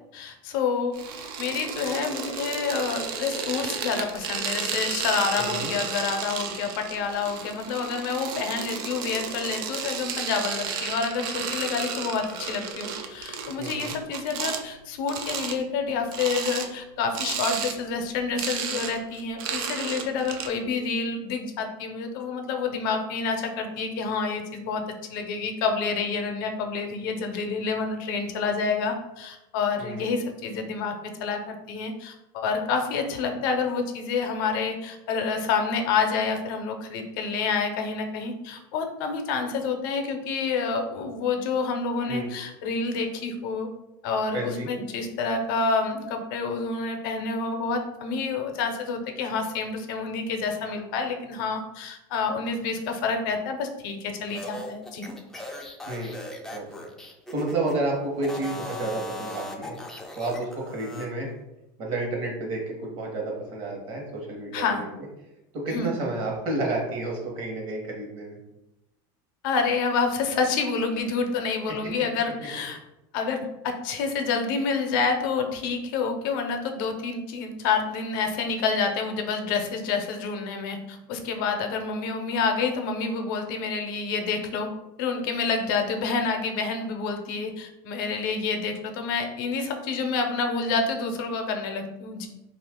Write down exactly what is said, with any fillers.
सो मेरी जो है मुझे अ, थोड़े सूट्स ज़्यादा पसंद है, जैसे शरारा हो हुँ, गया, गरारा हो गया, पटियाला हो गया, मतलब अगर मैं वो पहन लेती हूँ, वियर कर लेती हूँ तो एकदम पंजाबन लगती हूँ और अगर चोटी लगा ली तो बहुत अच्छी लगती हूँ। तो मुझे ये सब चीज़ें अगर सूट के रिलेटेड या फिर काफ़ी शॉर्ट ड्रेसेस, वेस्टर्न ड्रेसेस जो रहती हैं, उनसे रिलेटेड अगर कोई भी रील दिख जाती है मुझे तो वो मतलब वो दिमाग में ही नाचा करती है कि हाँ, ये चीज़ बहुत अच्छी लगेगी, कब ले रही है अनन्या, कब ले रही है, जल्दी ले ले वरना ट्रेन चला जाएगा। और हुँ, यही सब चीज़ें दिमाग में चला करती हैं और काफ़ी अच्छा लगता है अगर वो चीज़ें हमारे र सामने आ जाए या फिर हम लोग खरीद के ले आएँ कहीं न कहीं। बहुत कम ही चांसेस होते हैं क्योंकि अ, वो जो हम लोगों ने हुँ, रील देखी हो और हाँ जी। उसमें जिस तरह का अम, कपड़े उन्होंने पहने हो, बहुत कम ही चांसेस होते हैं कि हाँ, सेम टू सेम उन्हीं के जैसा मिल पाए। लेकिन हाँ अ, उन्नीस बीस का फ़र्क रहता है, बस ठीक है, चल ही जाता है। जी। हुँ, ओके। तो मतलब अगर आपको कोई चीज़ बहुत ज़्यादा पसंद आती है, तो आप उसको खरीदने में मतलब इंटरनेट पे देख के कुछ बहुत ज़्यादा पसंद आ जाता है, सोशल मीडिया पे हाँ। देख के, तो कितना हुँ। समय आप लगाती हैं उसको कहीं न कहीं खरीदने में? अरे! अब आपसे सच ही बोलूँगी, झूठ तो नहीं बोलूँगी। अगर अगर अच्छे से जल्दी मिल जाए तो ठीक है, ओके, वरना तो दो तीन ची चार दिन ऐसे निकल जाते हैं मुझे बस ड्रेसेस ड्रेसेस ढूँढने में। उसके बाद अगर मम्मी-वम्मी आ गई तो मम्मी भी बोलती है मेरे लिए ये देख लो, फिर उनके में लग जाती हूँ। बहन आ गई, बहन भी बोलती है मेरे लिए ये देख लो, तो मैं इन्हीं सब चीज़ों में अपना भूल जाती हूँ, दूसरों का करने लगती हूँ। जी।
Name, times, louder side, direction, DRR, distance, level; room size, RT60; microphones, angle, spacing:
voice 1, 0.1-1.0 1.4-24.8 25.1-43.7 44.0-55.1 64.5-64.8 65.7-65.9 69.4-72.8 73.1-84.7 85.0-92.3, left 5 dB, 70° left, 5 dB, 0.6 m, -28 dB
sound 1, 0.9-14.6 15.1-15.6 16.1-16.7 17.1-17.8 18.1-20.5, right 6 dB, 75° right, 0.4 m, -33 dB
voice 2, 5.4-5.7 13.6-13.9 29.8-30.1 42.0-42.3 44.3-44.7 55.9-56.9 57.3-59.8 60.1-61.3 61.8-64.9 65.5-68.4 71.7-71.8, right 2 dB, 50° right, -1 dB, 1.0 m, -31 dB
sound 2, 54.3-57.8 58.2-61.1, left 1 dB, 5° left, 0.3 m, -38 dB
2.7 x 2.4 x 3.5 m, 0.93 s
supercardioid pair, 145°, 12 cm